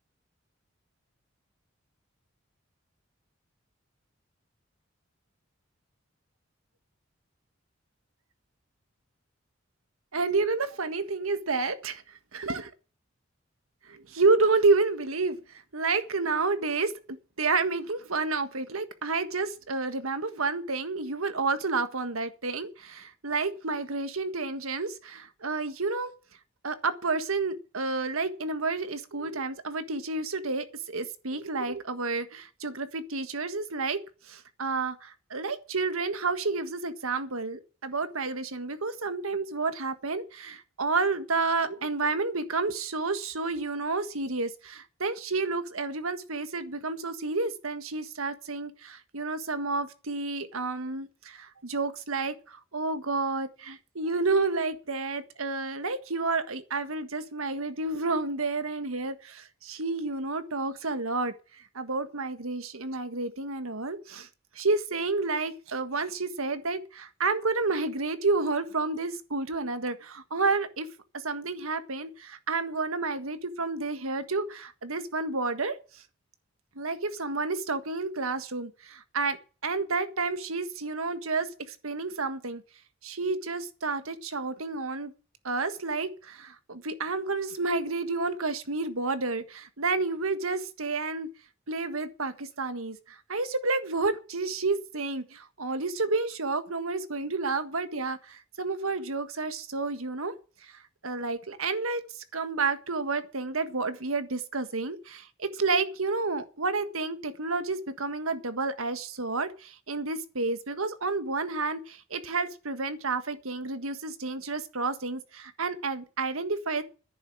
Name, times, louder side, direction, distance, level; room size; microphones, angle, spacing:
voice 1, 10.1-12.0 12.3-12.7 13.9-26.1 26.6-34.0 34.3-61.3 61.7-64.3 64.5-70.9 71.1-75.8 76.7-79.4 79.6-82.6 83.0-85.1 85.4-91.3 91.7-100.3 100.6-100.7 101.0-102.0 102.3-116.8, right 3 dB, 90° right, 1.7 m, -30 dB
10.5 x 10.5 x 7.3 m
head